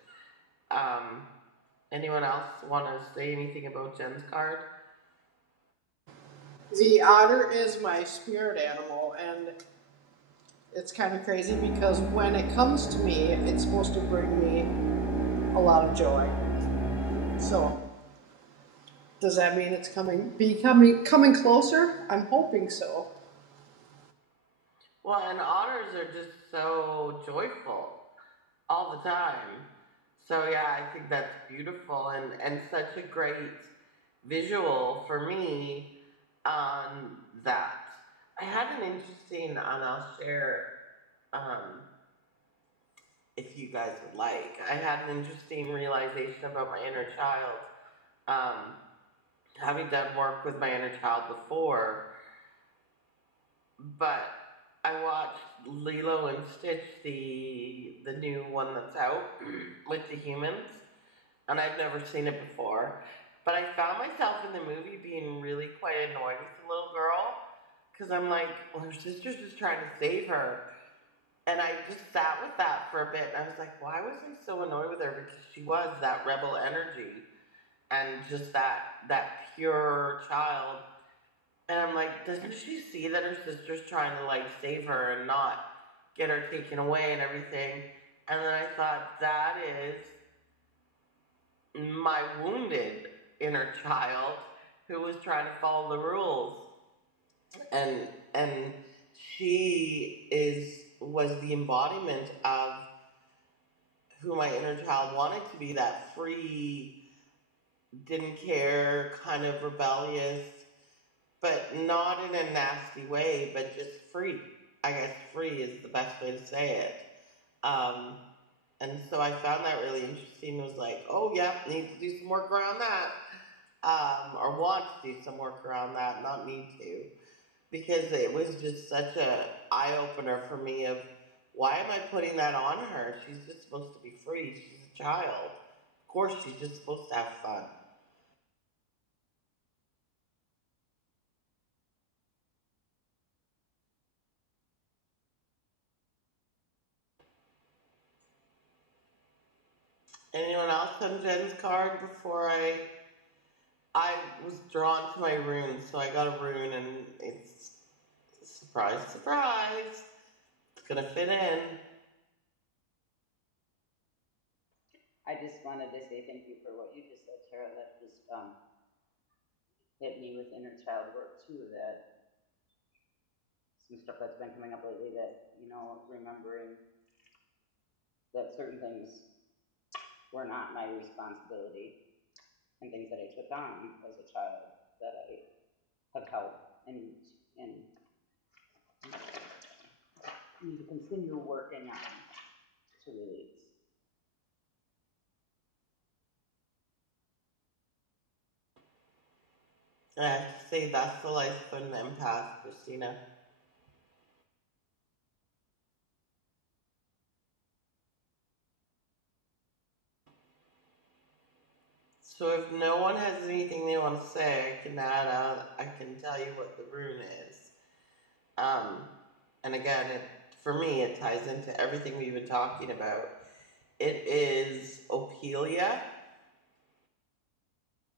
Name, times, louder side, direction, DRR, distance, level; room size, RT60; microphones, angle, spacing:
voice 1, 0.7-1.2 1.9-4.8 25.0-28.3 28.7-29.6 30.3-33.5 34.2-35.8 36.4-37.8 38.4-40.6 41.3-41.8 43.4-47.6 48.3-48.7 49.5-52.4 53.8-54.3 54.8-60.7 61.5-67.4 67.9-70.9 71.5-77.2 77.9-80.8 81.7-85.6 86.2-87.8 88.3-90.0 91.7-93.0 93.4-96.5 97.5-102.8 104.2-106.9 107.9-110.4 111.4-114.4 114.8-116.9 117.6-118.2 118.8-123.6 123.8-127.1 127.7-131.0 131.5-135.5 136.1-137.7 150.3-152.9 153.9-157.7 158.4-160.0 160.8-161.8 200.2-203.1 212.2-217.5 218.6-219.0 219.6-220.2 220.6-223.3 224.0-226.0, right 3 dB, 85° right, 3 dB, 0.4 m, -32 dB
voice 2, 6.4-9.5 10.7-14.7 15.5-16.4 17.4-17.7 19.2-23.1, right 7 dB, 70° right, 8 dB, 0.8 m, -25 dB
sound 1, 11.5-17.7, right 2 dB, ahead, 0.4 m, -30 dB
voice 3, 165.2-168.5 170.0-172.0 173.9-176.8 178.3-179.2 179.9-180.1 180.3-181.9 182.8-184.7 185.0-185.4 186.1-186.5 186.9-187.8 189.0-192.5 193.0-193.4, left 5 dB, 65° left, 4 dB, 0.6 m, -43 dB
10.0 x 8.1 x 4.8 m, 1.0 s
omnidirectional pair, 1.7 m